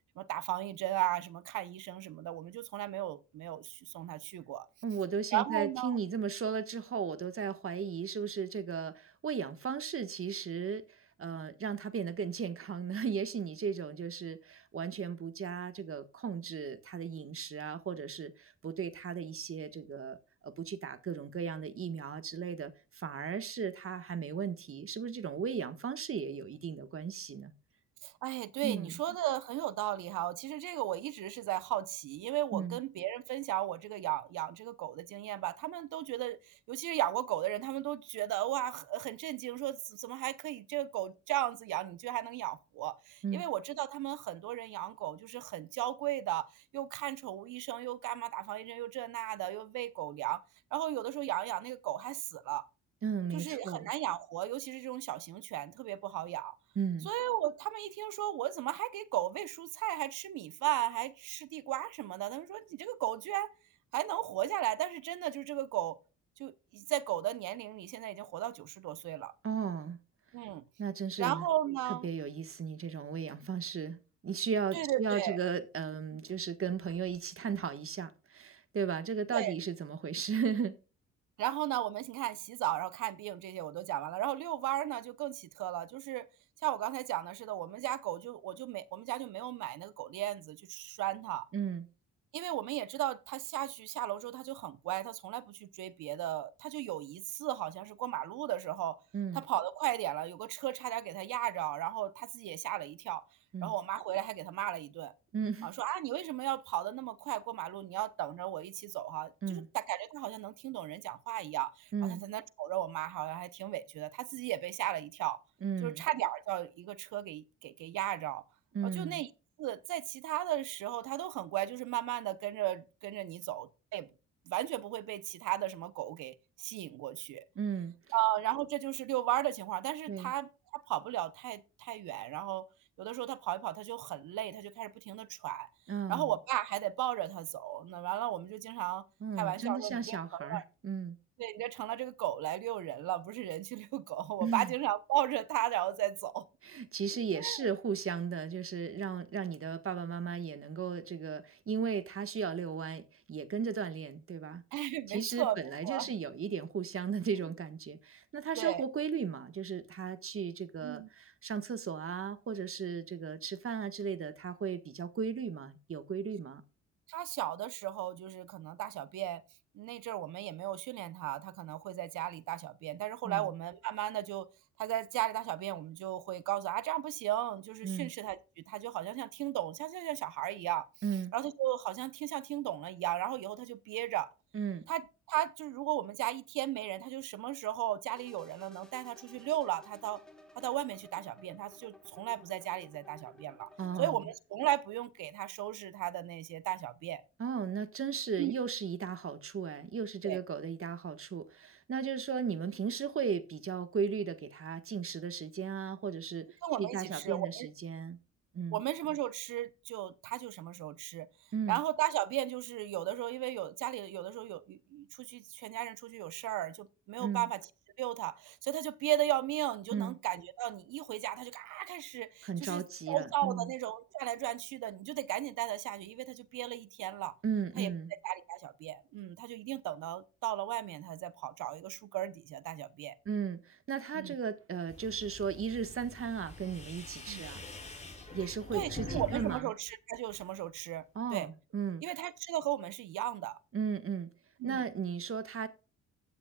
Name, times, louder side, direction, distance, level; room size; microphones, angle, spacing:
voice 1, 0.2-4.7 5.3-6.0 28.0-50.4 50.7-52.7 53.3-56.5 57.0-63.5 63.9-66.0 66.4-69.3 70.3-70.6 71.2-72.1 74.7-75.4 79.3-79.5 81.4-86.3 86.6-91.5 92.3-99.0 99.3-103.2 103.6-105.1 105.6-115.4 115.8-118.4 118.8-119.3 119.6-124.1 124.5-127.4 128.1-132.6 133.0-135.7 136.1-139.0 139.4-140.6 141.4-146.4 147.3-147.6 154.7-156.1 158.6-158.8 160.8-161.1 167.1-169.4 169.7-174.5 174.8-180.9 181.3-184.3 184.9-185.0 185.3-190.2 190.6-193.7 194.0-197.2 198.4-198.5 200.2-200.4 206.6-207.7 208.7-211.3 211.7-217.6 218.0-227.3 227.8-227.9 228.2-233.1 234.1-234.3 237.3-237.4 238.7-241.0 241.3-241.5 242.0-243.6 244.6-244.8, right 15 dB, 85° right, 0.9 m, -35 dB
voice 2, 4.8-20.2 20.4-27.5 28.6-28.9 32.5-32.8 43.2-43.4 53.0-53.9 56.7-57.1 69.4-70.0 70.8-71.4 71.9-74.0 74.2-80.7 91.5-91.9 99.1-99.4 103.5-103.7 105.3-105.7 109.4-109.7 111.9-112.2 115.6-116.0 118.7-119.2 127.6-127.9 130.1-130.3 135.9-136.3 139.2-141.2 144.4-144.7 146.6-154.6 155.1-166.6 173.2-173.5 177.8-178.1 181.0-181.3 184.5-184.8 193.8-194.2 197.4-206.5 206.8-208.2 208.5-208.8 211.5-211.8 217.2-217.5 219.9-220.2 222.4-223.7 227.4-228.1 233.2-237.6 238.3-239.7 241.1-242.0 243.7-244.3 244.6-245.7, right 7 dB, 45° right, 1.5 m, -36 dB
sound 1, 188.2-194.1, left 1 dB, ahead, 3.1 m, -57 dB
sound 2, 234.9-239.6 239.9-240.5, left 2 dB, 20° left, 5.8 m, -45 dB
15.5 x 9.7 x 2.3 m
cardioid pair, 90°, 30 cm